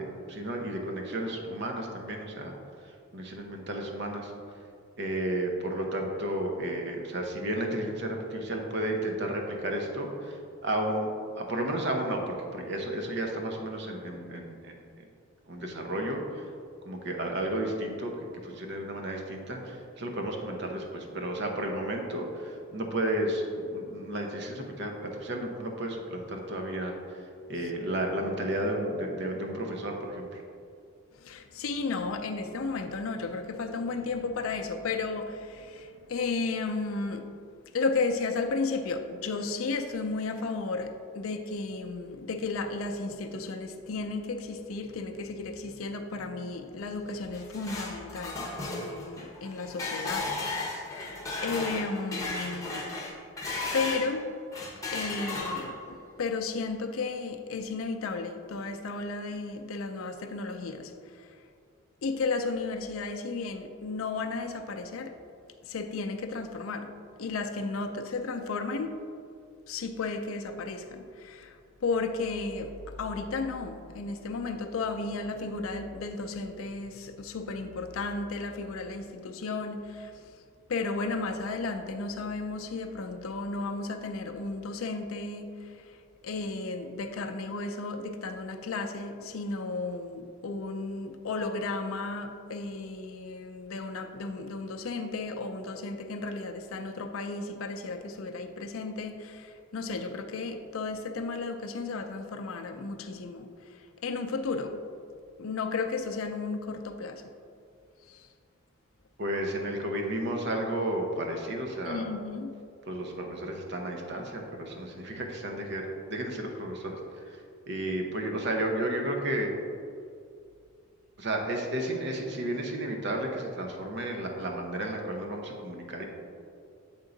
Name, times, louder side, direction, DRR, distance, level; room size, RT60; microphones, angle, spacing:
voice 1, 0.0-2.5 3.1-4.3 5.0-11.1 11.4-14.8 15.5-16.5 16.8-27.2 27.5-30.4 109.2-112.1 112.9-117.4 117.7-119.5 121.2-126.1, right 1 dB, 55° right, 2 dB, 0.8 m, -32 dB
voice 2, 31.2-37.3 37.7-51.0 51.4-52.9 53.7-54.3 54.9-60.9 62.0-65.1 65.6-66.9 67.2-69.0 69.7-71.5 71.8-80.1 80.7-85.5 86.2-103.5 104.0-104.8 105.4-107.2 108.1-108.2 111.8-112.5, left 3 dB, 85° left, 6 dB, 0.5 m, -34 dB
sound 1, 47.1-54.1 54.5-55.9, left 2 dB, 15° left, 0.8 m, -35 dB
8.0 x 3.6 x 3.9 m, 2.4 s
head